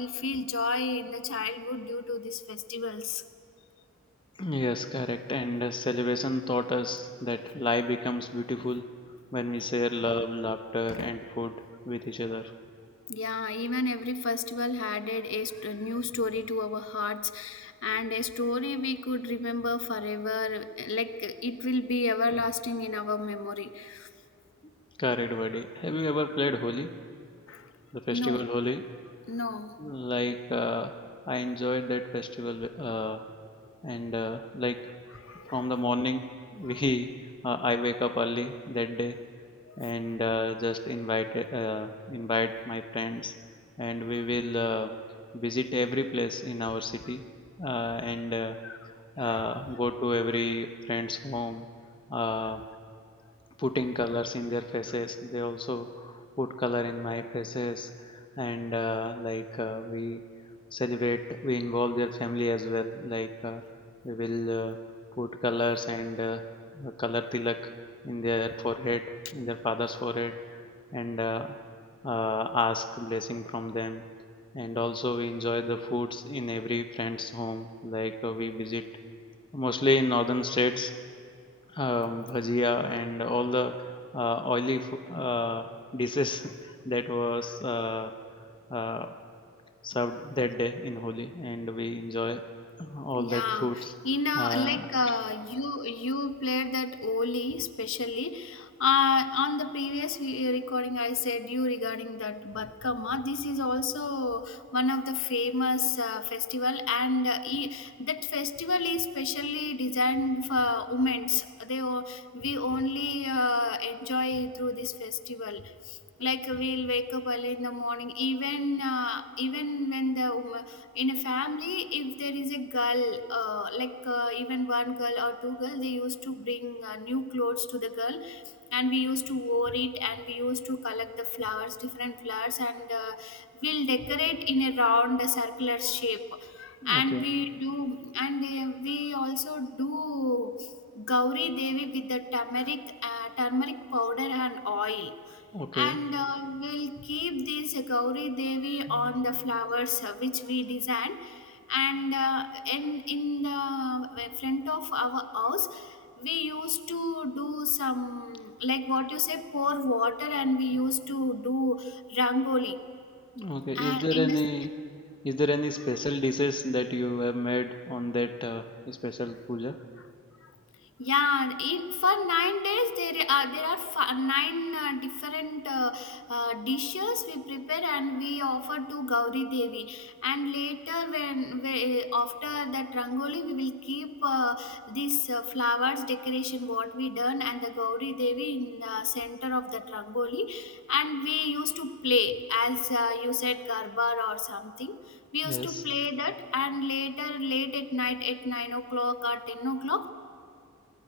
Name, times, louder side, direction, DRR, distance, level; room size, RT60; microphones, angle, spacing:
voice 1, 0.0-3.2 10.9-11.0 13.1-24.1 27.5-27.7 28.1-28.4 29.3-29.7 35.2-35.6 39.7-39.8 49.2-49.4 93.1-128.4 128.7-140.7 140.9-145.4 145.7-162.8 163.7-164.3 171.0-200.1, left 3 dB, 65° left, 12 dB, 1.1 m, -30 dB
voice 2, 4.4-8.9 9.3-12.5 25.0-26.9 27.9-28.9 29.8-33.3 33.8-34.9 35.4-39.2 39.8-43.3 43.8-45.0 45.3-47.2 47.6-51.7 52.1-52.6 53.6-60.2 60.7-63.7 64.0-64.8 65.2-67.7 68.0-71.6 72.0-74.0 74.5-78.9 79.5-80.9 81.7-88.2 88.7-89.2 89.8-92.5 92.8-93.9 94.3-94.8 136.8-137.3 145.5-146.0 163.4-164.7 165.2-169.8 195.4-195.8, left 2 dB, 25° left, 9 dB, 0.9 m, -30 dB
26.5 x 20.0 x 9.0 m, 2.5 s
head